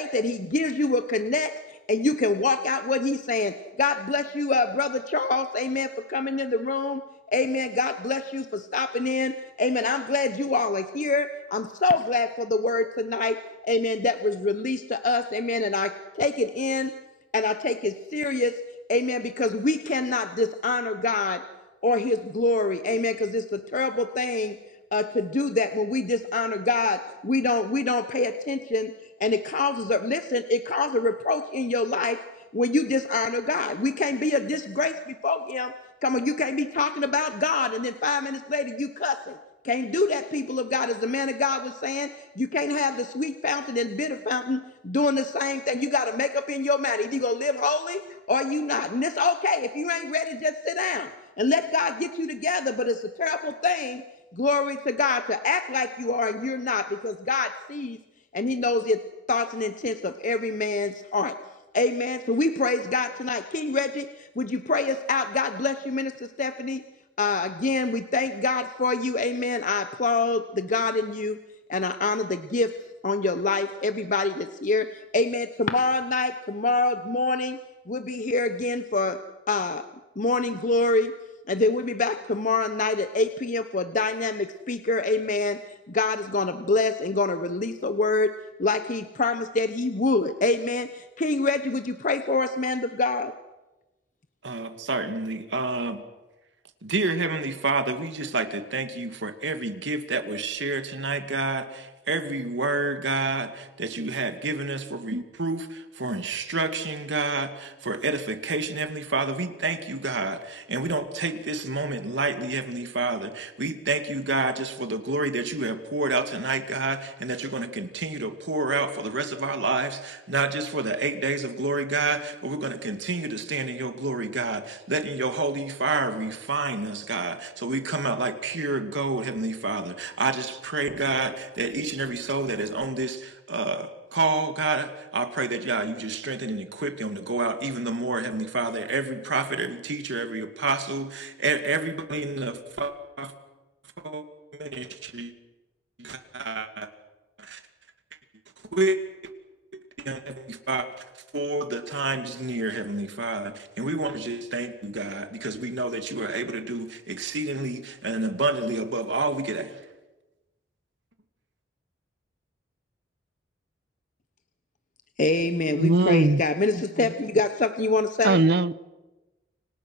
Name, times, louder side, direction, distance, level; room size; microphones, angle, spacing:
voice 1, 0.0-7.0 7.3-13.4 13.6-16.9 17.3-18.6 18.9-21.5 21.8-24.6 24.9-28.9 29.2-32.3 32.5-35.7 36.0-39.4 39.6-51.1 51.4-54.0 54.3-58.0 58.3-59.0 59.3-61.4 61.7-66.8 67.2-71.4 71.7-77.6 77.9-79.2 79.5-79.9 80.2-81.2 81.5-93.3 165.2-168.4, left 3 dB, 45° left, 1.0 m, -25 dB
voice 2, 94.4-96.0 96.8-142.9 143.2-143.3 144.0-144.2 144.5-145.3 146.0-146.9 147.4-147.6 148.7-149.0 150.0-151.0 151.3-159.8, right 3 dB, 90° right, 2.4 m, -28 dB
voice 3, 165.5-166.4 168.2-168.7, right 2 dB, 60° right, 0.8 m, -21 dB
30.0 x 26.0 x 6.3 m
head